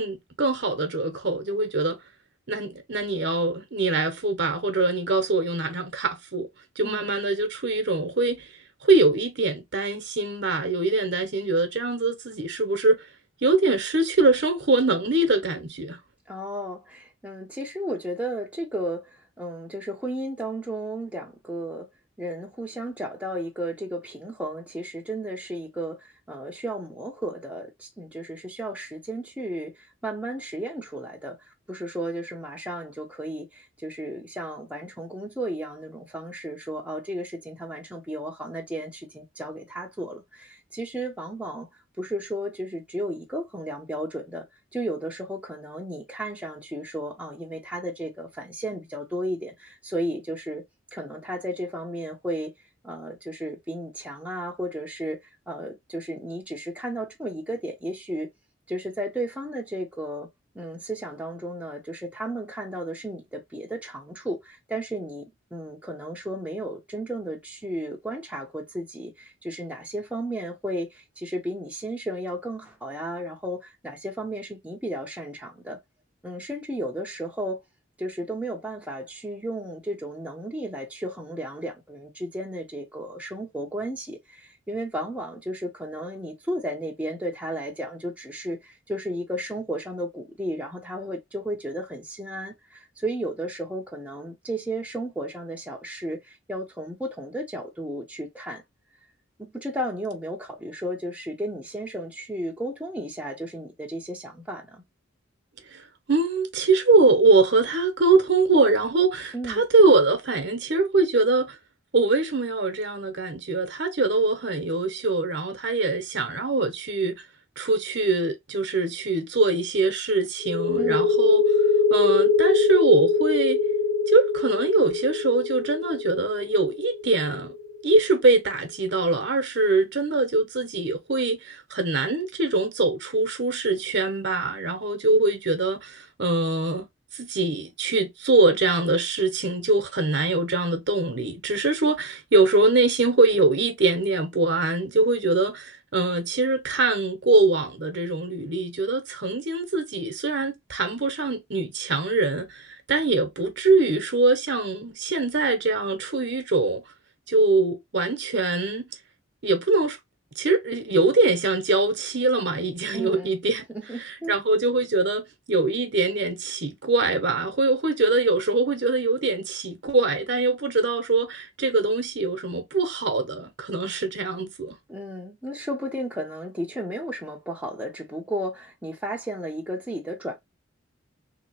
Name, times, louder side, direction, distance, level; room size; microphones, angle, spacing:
voice 1, 0.0-2.0 2.5-6.5 6.8-8.5 8.8-13.0 13.4-16.0 105.7-105.8 106.1-111.6 111.9-117.2 117.6-121.4 121.9-123.6 124.1-127.5 127.8-136.8 137.1-156.8 157.3-158.8 159.4-160.0 160.4-163.6 164.0-165.2 165.5-174.7, right 3 dB, 60° right, 0.9 m, -23 dB
voice 2, 16.3-21.9 22.2-41.7 42.0-44.5 44.7-50.6 50.9-52.5 52.8-58.3 58.7-60.3 60.5-65.2 65.5-75.8 76.2-77.6 78.0-98.6 99.4-104.8 109.3-109.6 120.7-121.1 162.9-163.3 163.7-164.4 174.9-180.4, right 1 dB, 5° right, 0.7 m, -33 dB
sound 1, 120.4-127.9, left 4 dB, 90° left, 0.8 m, -22 dB
3.5 x 2.9 x 2.9 m
head